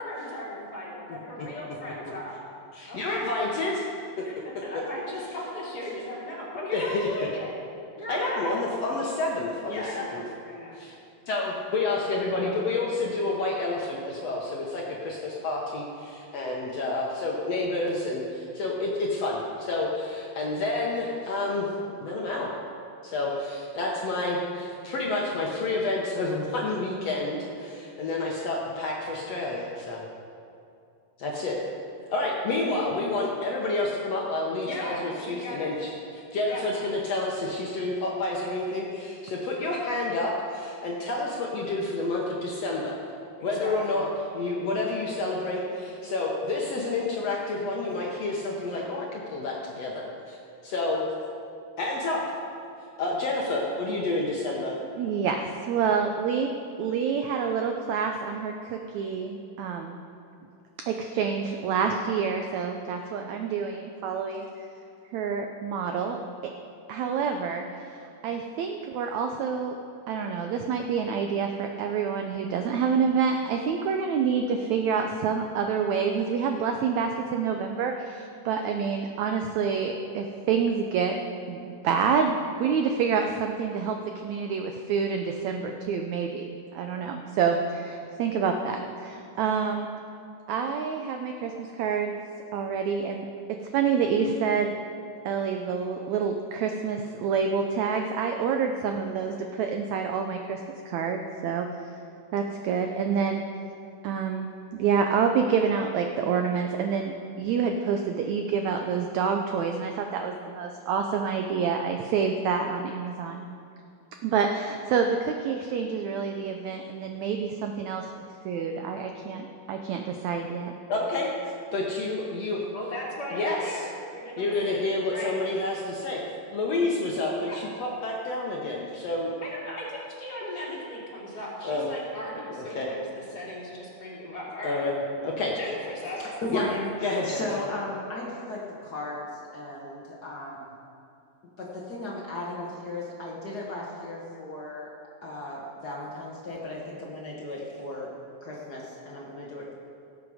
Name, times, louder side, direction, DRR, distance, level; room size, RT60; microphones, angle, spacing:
voice 1, 0.0-2.3 2.9-3.2 4.2-7.5 8.0-8.6 9.6-10.7 34.6-35.7 36.4-36.6 43.4-44.0 122.7-125.4 127.4-127.6 129.4-134.8 135.5-136.2, left 1 dB, 30° left, -6 dB, 3.0 m, -37 dB
voice 2, 2.7-3.9 4.2-4.6 6.7-7.3 8.1-10.2 10.7-11.0 11.3-21.7 22.0-22.5 23.0-30.0 31.2-31.6 32.1-43.0 43.4-44.1 44.3-50.4 50.6-51.1 51.8-52.2 53.0-54.8 120.9-122.6 123.3-123.8 124.4-126.2 126.5-129.3 131.6-131.9 132.6-132.9 134.6-135.0 135.2-135.6 136.5-136.6 137.0-137.5, left 2 dB, 65° left, -2 dB, 1.8 m, -29 dB
voice 3, 55.0-56.5 56.8-60.0 60.9-64.5 65.1-66.2 66.9-69.8 70.1-81.2 81.5-89.9 90.5-92.1 92.5-94.7 95.2-101.9 102.3-103.4 104.0-113.5 114.2-120.7, right 6 dB, 85° right, 4 dB, 1.6 m, -28 dB
voice 4, 136.1-140.7 141.6-144.9 145.2-148.1 148.4-149.7, left 2 dB, 80° left, -4 dB, 0.8 m, -36 dB
17.5 x 8.0 x 4.9 m, 2.5 s
omnidirectional pair, 4.0 m